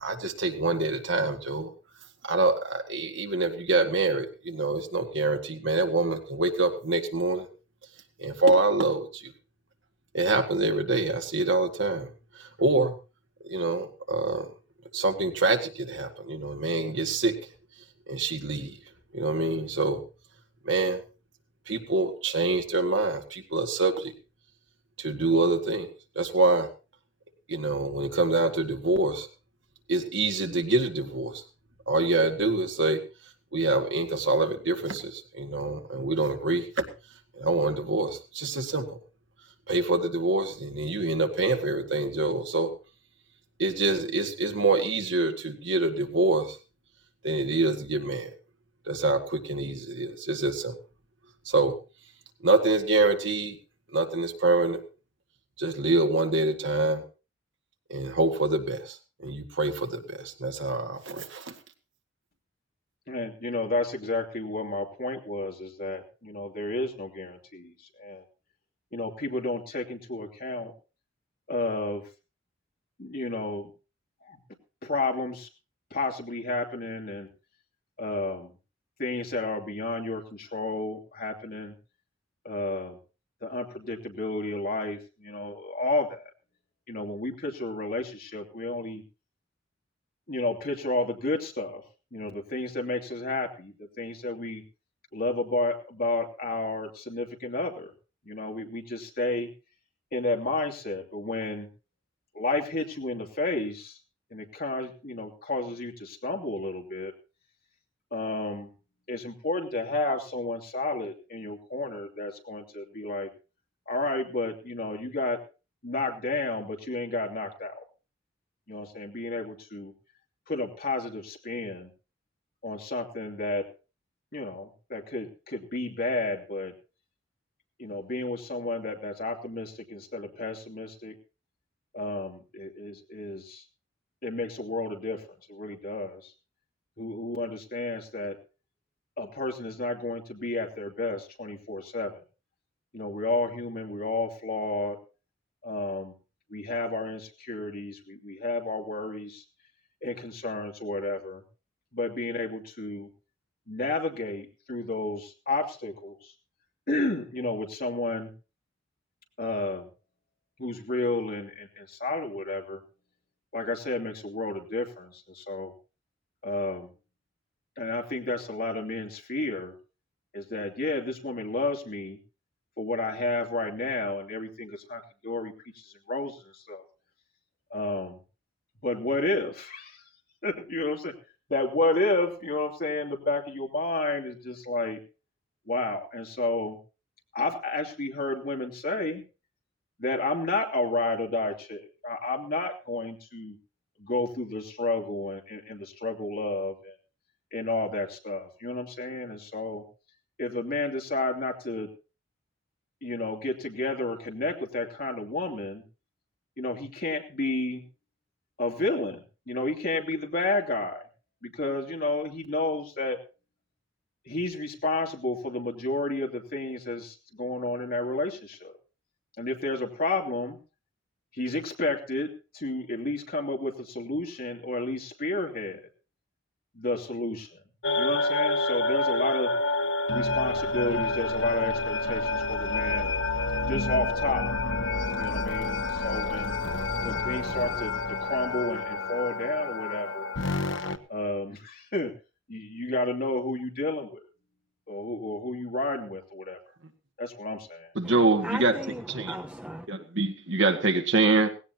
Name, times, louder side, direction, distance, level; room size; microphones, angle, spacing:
voice 1, 0.0-1.7 2.2-7.5 8.2-9.3 10.1-12.1 12.4-12.9 13.4-14.5 14.9-17.4 18.1-18.8 19.1-20.0 20.6-21.0 21.7-24.1 25.0-25.9 26.2-26.7 27.5-29.3 29.9-31.4 31.9-33.0 33.5-36.8 37.4-39.0 39.7-42.7 43.6-46.6 47.2-48.3 48.9-50.7 51.5-51.7 52.4-53.6 53.9-54.8 55.6-57.0 57.9-61.5 248.0-248.7 249.1-249.4 249.9-251.5, right 2 dB, 75° right, 2.0 m, -26 dB
voice 2, 63.1-68.2 68.9-70.7 71.5-72.0 73.0-73.7 74.2-74.4 74.8-75.5 75.9-77.3 78.0-78.5 79.0-81.7 82.4-83.0 83.4-86.2 86.9-89.0 90.3-91.8 92.1-94.6 95.1-97.9 98.3-99.5 100.1-101.7 102.3-104.0 104.3-107.1 108.1-108.7 109.1-113.3 113.9-115.4 115.8-117.8 118.7-119.9 120.5-121.9 122.6-123.7 124.3-126.7 127.8-131.1 131.9-133.6 134.2-136.3 137.0-138.4 139.2-142.2 142.9-145.0 145.6-146.1 146.5-149.4 150.0-151.4 151.9-153.1 153.7-156.3 156.9-158.3 159.4-159.9 160.6-162.8 163.5-165.7 166.4-166.9 167.8-169.7 170.3-172.2 172.8-176.8 177.7-178.2 178.8-180.0 180.4-181.1 181.5-185.0 185.7-186.8 187.3-189.2 190.0-193.6 194.0-196.9 197.5-199.8 200.4-201.9 203.0-205.8 206.6-207.8 208.6-211.0 211.4-213.2 214.2-218.7 219.4-220.6 221.3-225.8 226.7-227.6 228.0-229.5 230.1-233.1 233.7-234.5 235.1-236.5 237.0-237.9 238.2-240.3 241.1-242.1 242.5-244.2 244.9-246.6 247.2-247.9, left 2 dB, 50° left, 2.9 m, -31 dB
sound 1, 227.8-241.0, left 3 dB, 90° left, 1.1 m, -28 dB
voice 3, 236.6-237.7 248.0-248.1 248.4-249.9, right 1 dB, 5° right, 1.0 m, -38 dB
18.5 x 17.0 x 2.9 m
head